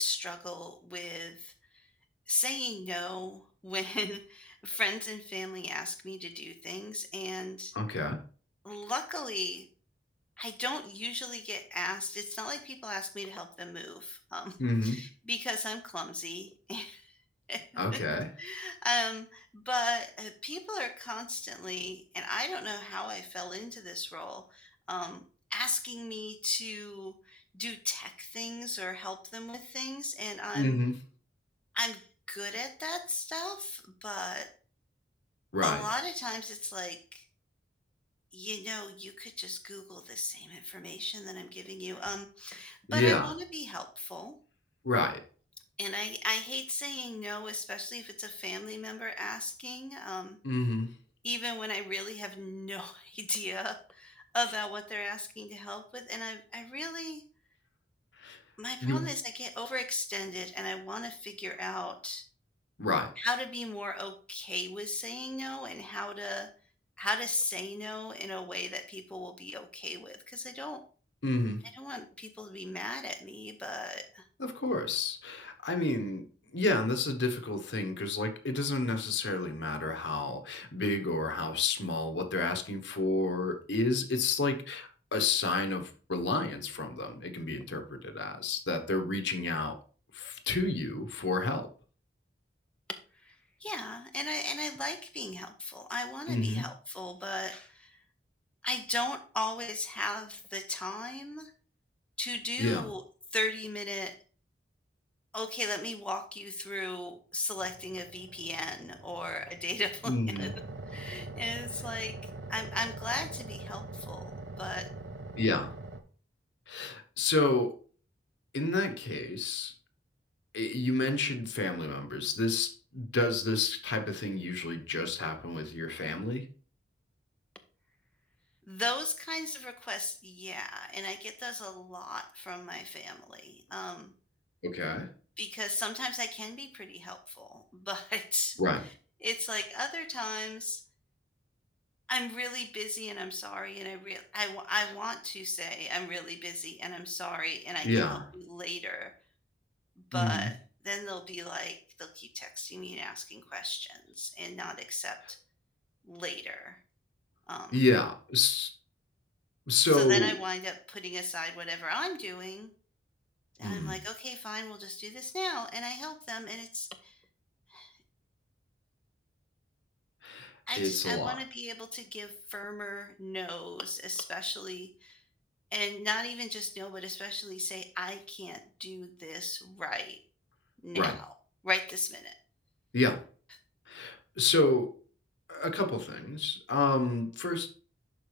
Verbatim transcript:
struggle with saying no when friends and family ask me to do things. And Okay. luckily, I don't usually get asked. It's not like people ask me to help them move um, Mhm. because I'm clumsy. Okay. um, but uh, people are constantly, and I don't know how I fell into this role, um, asking me to do tech things or help them with things. And I'm Mhm. I'm good at that stuff, but a Right. lot of times it's like, you know, you could just Google the same information that I'm giving you. Um, but I Yeah. want to be helpful. Right. And I, I hate saying no, especially if it's a family member asking, um, Mhm. even when I really have no idea about what they're asking to help with. And I, I really, my problem You is I get overextended and I want to figure out Right. how to be more okay with saying no and how to how to say no in a way that people will be okay with. Because I don't I Mhm. don't want people to be mad at me, but Of course. I mean, yeah, and that's a difficult thing because, like, it doesn't necessarily matter how big or how small what they're asking for is. It's like a sign of reliance from them. It can be interpreted as that they're reaching out f- to you for help. yeah, and I and I like being helpful. I wanna be Hmm. helpful, but I don't always have the time to Yeah. do thirty-minute, "Okay, let me walk you through selecting a V P N or a data plan." Hmm. And it's like, I'm I'm glad to be helpful, but Yeah. So in that case, I you mentioned family members. This does this type of thing usually just happen with your family? those kinds of requests, yeah, and I get those a lot from my family, um, Okay. because sometimes I can be pretty helpful, but Right. it's like other times I'm really busy and I'm sorry, and I real I wa I want to say I'm really busy and I'm sorry and I can help Yeah. you later, but Mhm. then they'll be like they'll keep texting me and asking questions and not accept later. Um, Yeah. S so then I so wind up putting aside whatever I'm doing, and I'm like, mm, "Okay, fine, we'll just do this now," and I help them, and it's I it's just a I wanna lot. be able to give firmer no's, especially, and not even just no, but especially say, "I can't do this right Right. now, right this minute." Yeah. So, a couple things. Um, first,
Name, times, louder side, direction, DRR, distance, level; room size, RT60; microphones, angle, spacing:
voice 1, 0.0-1.5 2.3-7.7 8.6-9.7 10.4-14.6 14.8-17.2 17.5-18.0 18.4-25.2 25.5-30.8 31.7-34.5 35.6-37.2 38.3-44.3 45.8-50.4 51.2-57.2 58.6-62.2 63.2-66.5 67.0-70.8 71.7-74.2 93.2-93.3 93.6-98.0 98.6-101.5 102.2-103.0 103.3-104.2 105.3-110.5 110.9-114.9 128.7-134.1 135.4-138.6 139.2-140.8 142.1-149.1 150.1-150.6 150.8-155.4 156.0-156.8 157.5-157.8 159.9-162.7 163.6-167.2 167.7-168.0 170.7-175.2 175.7-180.2 180.8-181.3 181.6-182.3, left 2 dB, 5° left, 4 dB, 0.7 m, -37 dB
voice 2, 7.7-8.2 14.6-15.0 17.8-18.3 30.5-30.9 35.5-35.8 42.9-43.3 44.8-45.2 50.4-50.9 58.2-58.4 58.8-59.0 62.8-63.1 71.2-71.6 74.4-76.2 76.5-89.8 90.1-91.7 96.3-96.6 102.6-102.9 110.1-110.5 115.4-115.7 116.7-117.7 118.5-119.7 120.5-126.4 134.6-135.1 138.6-138.8 147.8-148.2 150.1-150.5 157.7-158.7 159.7-160.3 163.6-163.9 170.2-171.3 180.9-181.1 182.9-183.2 183.9-184.9 185.5-187.7, left 3 dB, 85° left, 6 dB, 1.1 m, -30 dB
sound 1, 107.6-116.0, right 2 dB, 75° right, 0.9 m, -44 dB
11.5 x 3.9 x 3.3 m, 0.39 s
head